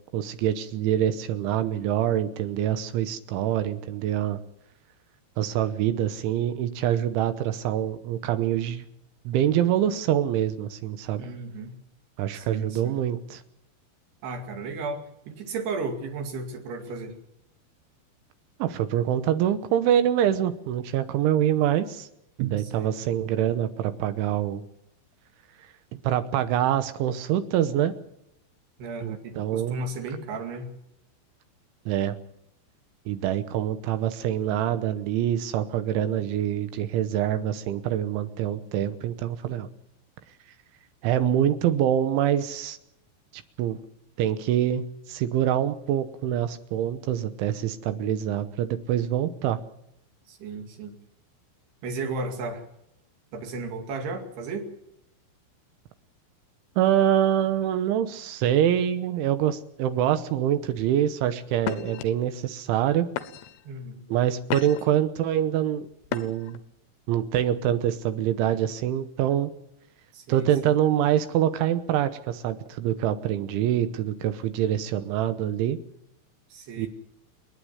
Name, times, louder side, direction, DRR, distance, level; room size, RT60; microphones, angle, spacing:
voice 1, 0.1-4.4 5.4-8.9 9.3-11.2 12.2-13.4 18.6-22.1 22.4-24.6 26.0-27.9 29.0-29.9 31.9-32.2 33.1-39.7 41.0-42.8 43.3-43.8 44.2-49.6 56.8-63.1 64.1-65.9 66.1-66.6 67.1-69.5 70.3-75.8 76.8-76.9, right 11 dB, 75° right, 11 dB, 3.2 m, -25 dB
voice 2, 11.2-11.7 12.3-13.0 14.2-17.2 22.6-23.0 28.8-30.7 47.9-48.2 50.3-51.0 51.8-52.6 53.3-54.7 63.7-64.0 70.1-70.7 76.5-76.9, right 3 dB, 60° right, 5 dB, 4.1 m, -34 dB
sound 1, 60.8-61.0 61.6-62.0 62.7-62.8 63.2-63.6 64.2-65.0 66.0-66.6, left 12 dB, 75° left, 2.7 m, -33 dB
29.5 x 9.9 x 9.6 m, 0.78 s
omnidirectional pair, 5.9 m